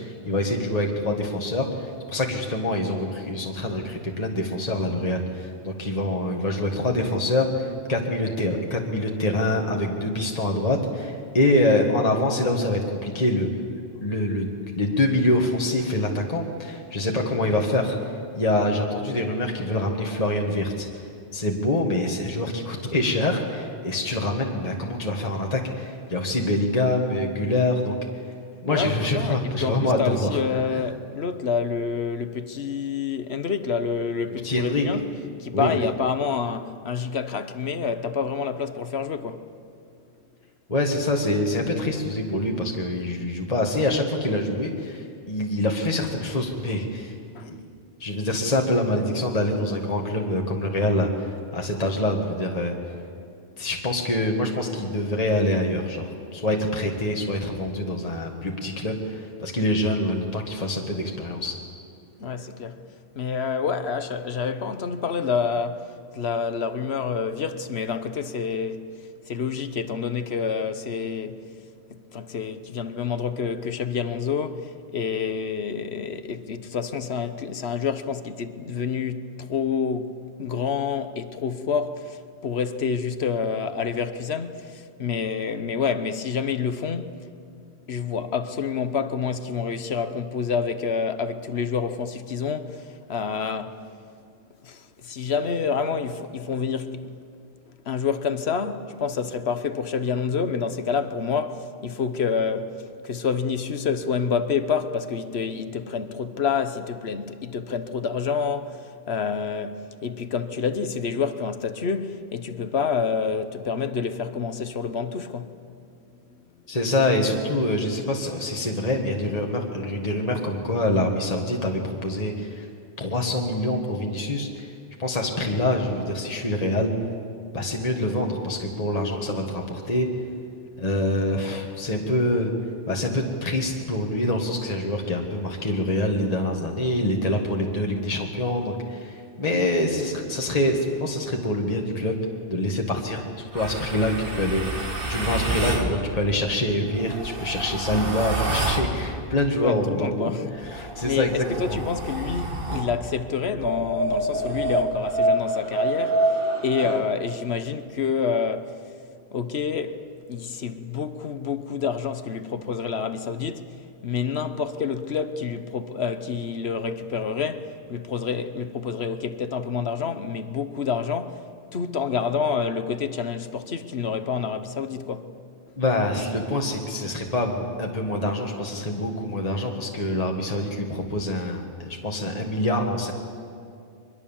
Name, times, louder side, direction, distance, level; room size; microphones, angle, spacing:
voice 1, 0.0-13.5 14.0-18.0 18.3-21.0 21.3-27.9 28.6-30.4 30.7-30.9 34.4-34.9 35.5-35.8 40.7-47.1 47.5-47.6 48.0-52.7 53.6-61.6 116.7-122.7 123.0-124.7 125.0-126.9 127.5-130.1 130.8-132.5 132.9-150.3 150.6-151.8 175.8-183.1, left 1 dB, 30° left, 1.8 m, -25 dB
voice 2, 28.7-35.1 35.4-39.4 47.3-47.5 62.2-62.8 63.1-71.4 71.9-87.2 87.9-93.8 94.6-97.1 97.9-115.5 149.6-158.9 159.3-160.0 160.3-163.7 164.0-171.4 171.7-175.3, left 6 dB, 60° left, 1.2 m, -28 dB
sound 1, 143.5-145.9 146.9-148.9 150.6-152.9 153.6-157.0, right 1 dB, 45° right, 2.2 m, -27 dB
24.0 x 21.5 x 7.3 m
omnidirectional pair, 1.2 m